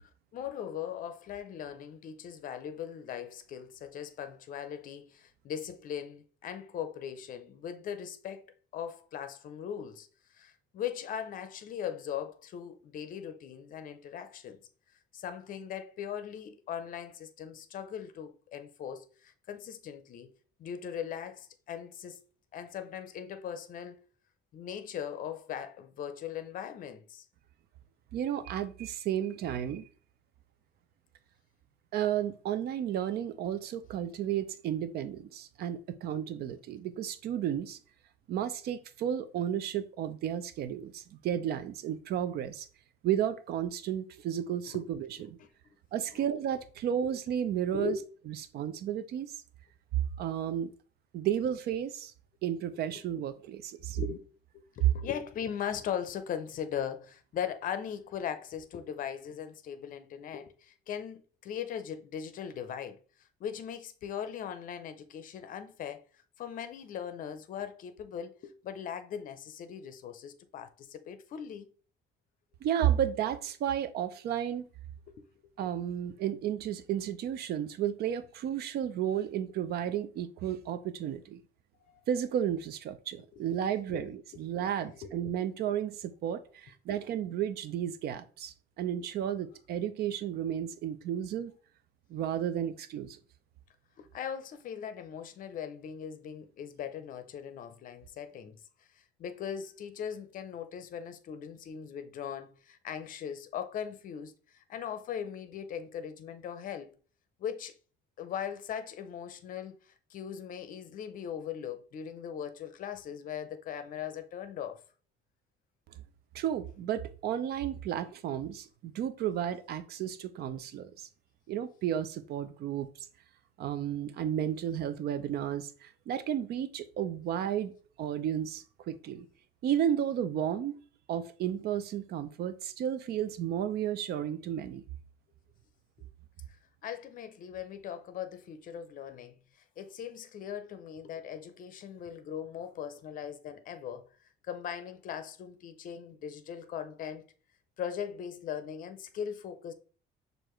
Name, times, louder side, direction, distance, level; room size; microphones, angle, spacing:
voice 1, 0.0-8.4 8.7-10.1 10.3-14.6 15.1-20.3 20.6-22.2 22.5-24.0 24.5-27.3 44.7-44.8 45.4-45.5 46.1-46.3 47.0-47.1 47.7-48.1 52.9-53.0 53.9-54.2 54.5-63.0 63.4-66.0 66.4-71.7 75.1-75.2 83.3-83.4 83.9-84.1 84.3-84.7 85.0-85.1 86.9-87.0 94.0-98.6 98.9-106.9 107.4-107.7 108.2-114.8 136.8-139.4 139.8-144.0 144.5-147.2 147.8-149.7, left 8 dB, 45° left, 0.6 m, -39 dB
voice 2, 28.1-29.9 31.9-37.8 38.3-42.7 43.0-45.4 45.9-48.0 48.5-49.3 50.2-50.7 51.1-52.1 52.4-54.0 72.6-74.7 75.6-81.4 82.1-91.5 92.1-93.2 116.3-121.1 121.5-122.9 123.6-127.7 128.0-129.3 129.6-130.8 131.1-134.8, right 10 dB, 55° right, 0.5 m, -33 dB
6.6 x 2.5 x 3.0 m
cardioid pair, 160°, 20 cm